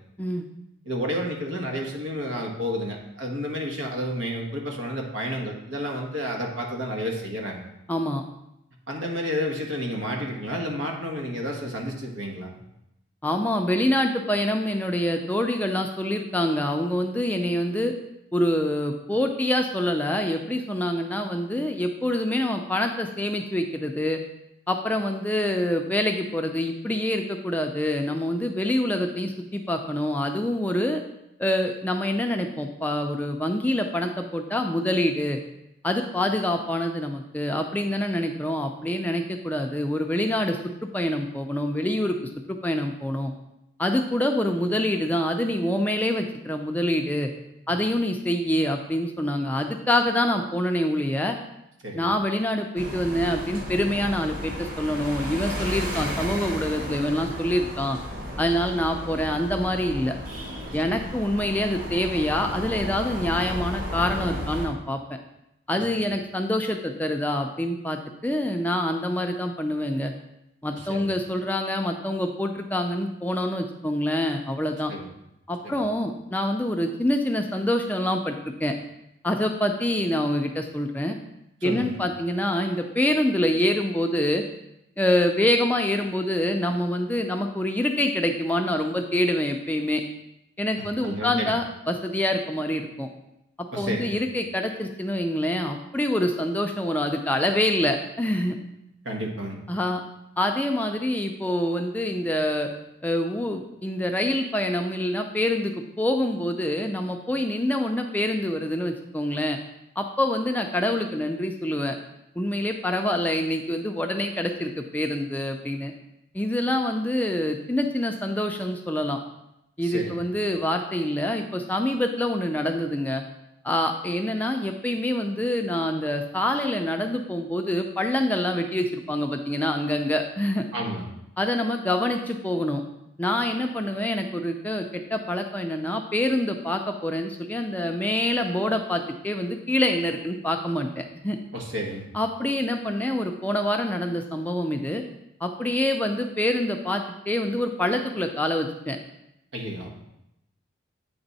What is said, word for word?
ம். இது உடையோட நிக்கிறதுல நெறைய விஷயத்துலயும் அ போகுதுங்க. அது இந்த மாரி விஷயம் அதாவது மெ குறிப்பா சொல்லணும்னா இந்த பயணங்கள். இதெல்லாம் வந்து அத பார்த்து தான் நெறைய பேர் செய்யறாங்க. ஆமா. அந்த மாரி ஏதாவது விஷயத்துல நீங்க மாட்டியிருக்கீங்களா? இல்ல மாட்டுனவங்கள நீங்க ஏதாவது சந்திச்சிருக்கிறீங்களா? ஆமா. வெளிநாட்டு பயணம் என்னுடைய தோழிகள்லாம் சொல்லியிருக்காங்க. அவங்க வந்து என்னைய வந்து ஒரு போட்டியா சொல்லல. எப்படி சொன்னாங்கன்னா வந்து, எப்பொழுதுமே நம்ம பணத்த சேமிச்சு வைக்கிறது, அப்புறம் வந்து வேலைக்கு போறது, இப்படியே இருக்கக்கூடாது. நம்ம வந்து வெளி உலகத்தையும் சுத்தி பார்க்கணும். அதுவும் ஒரு நம்ம என்ன நினைப்போம், ப ஒரு வங்கியில பணத்த போட்டா முதலீடு. அது பாதுகாப்பானது நமக்கு அப்படின்னு தானே நினைக்கிறோம். அப்படியே நினைக்கக்கூடாது. ஒரு வெளிநாடு சுற்றுப்பயணம் போகணும். வெளியூருக்கு சுற்றுப்பயணம் போணும். அது கூட ஒரு முதலீடு தான். அது நீ உன் மேலயே வச்சுக்கிற முதலீடு. அதையும் நீ செய்யி அப்படின்னு சொன்னாங்க. அதுக்காக தான் நான் போனனே ஒழிய, சரிங்க. நான் வெளிநாடு போயிட்டு வந்தேன் அப்படின்னு பெருமையா நாலு பேர்ட்ட சொல்லணும். இவன் சொல்லியிருக்கான், சமூக ஊடகத்தில இவன்லாம் சொல்லியிருக்கான். அதனால நான் போறேன். அந்த மாரி இல்ல. எனக்கு உண்மையிலேயே அது தேவையா? அதுல ஏதாவது நியாயமான காரணம் இருக்கான்னு நான் பார்ப்பேன். அது எனக்கு சந்தோஷத்த தருதா? அப்படின்னு பார்த்துட்டு, நான் அந்த மாரி தான் பண்ணுவேங்க. மத்தவங்க சரிங்க, சொல்றாங்க, மத்தவங்க போட்டிருக்காங்கன்னு போனோம்னு வச்சுக்கோங்களேன், அவ்வளோதான். சரிங்க, சரிங்க. அப்புறம் நான் வந்து ஒரு சின்ன சின்ன சந்தோஷம்லாம் பட்டுருக்கேன். அத பத்தி நான் உங்ககிட்ட சொல்றேன். என்னன்னு சொல்லுங்க. பார்த்தீங்கன்னா, இந்த பேருந்துல ஏறும்போது, அ வேகமா ஏறும்போது, நம்ம வந்து நமக்கு ஒரு இருக்கை கிடைக்குமான்னு நான் ரொம்ப தேடுவேன் எப்பயுமே. எனக்கு வந்து நல்ல உட்கார்ந்தா தேடல். வசதியா இருக்க மாரி இருக்கும். அப்போ ஓ! வந்து சரிங்க. இருக்கை கிடைச்சிருச்சுன்னு வைங்களேன், அப்படி ஒரு சந்தோஷம் வரும். அதுக்கு அளவே இல்ல. கண்டிப்பாங்க. ஆஹா. அதே மாதிரி இப்போ வந்து இந்த அ ஊ இந்த ரயில் பயணம் இல்லன்னா பேருந்துக்கு போகும்போது, நம்ம போய் நின்ன உடனே பேருந்து வருதுன்னு வச்சுக்கோங்களேன், அப்ப வந்து நான் கடவுளுக்கு நன்றி சொல்லுவேன். உண்மையிலே பரவால்ல, இன்னைக்கு வந்து உடனே கிடைச்சிருக்கு பேருந்து அப்படின்னு. இதெல்லாம் வந்து சின்ன சின்ன சந்தோஷம்னு சொல்லலாம். இதுக்கு சரிங்க. வந்து வார்த்தை இல்ல. இப்போ சமீபத்தில ஒண்ணு நடந்ததுங்க. ஆ என்னன்னா, எப்பயுமே வந்து நான் அந்த சாலையில நடந்து போம்போது, பள்ளங்கள்லாம் வெட்டி வச்சிருப்பாங்க பார்த்தீங்கன்னா, அங்கங்க. ஆமாங்க. அத நம்ம கவனிச்சு போகணும். நான் என்ன பண்ணுவேன், எனக்கு ஒரு க கெட்ட பழக்கம் என்னன்னா, பேருந்த பார்க்க போறேன்னு சொல்லி, அந்த மேல போர்ட பார்த்துக்கிட்டே வந்து கீழ என்ன இருக்குன்னு பார்க்க மாட்டேன். ஓ! சரிங்க. அப்படியே என்ன பண்ணேன், ஒரு போன வாரம் நடந்த சம்பவம் இது. அப்படியே வந்து பேருந்த பார்த்துக்கிட்டே வந்து ஒரு பள்ளத்துக்குள்ள கால வச்சுட்டேன். ஐயய்யோ!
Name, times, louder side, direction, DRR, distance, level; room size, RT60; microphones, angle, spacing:
voice 1, 0.9-7.7 8.9-12.6 51.8-52.1 60.6-61.1 65.7-65.8 70.7-71.2 74.9-75.1 75.6-75.8 81.6-82.0 91.0-91.6 93.7-94.1 99.0-99.6 119.8-120.2 130.7-131.1 141.5-142.1 149.5-149.9, equal, 85° right, 1 dB, 1.2 m, -31 dB
voice 2, 7.9-8.2 13.2-17.9 18.3-24.2 24.7-31.0 31.4-35.4 35.8-42.2 42.5-43.3 43.8-47.3 47.7-51.4 51.9-58.0 58.4-60.2 60.7-65.0 65.7-70.1 70.6-74.9 75.5-78.7 79.2-81.2 81.6-84.4 85.0-90.0 90.6-93.1 93.7-98.6 99.7-100.0 100.4-102.7 103.0-109.6 110.0-112.0 112.4-115.9 116.3-119.2 119.8-123.2 123.6-130.6 131.4-132.8 133.2-141.4 142.1-145.0 145.4-149.0, left 1 dB, 10° left, 4 dB, 0.4 m, -26 dB
sound 1, 52.8-64.7, equal, 45° right, 1.5 m, -33 dB
8.8 x 3.5 x 4.0 m, 0.85 s
head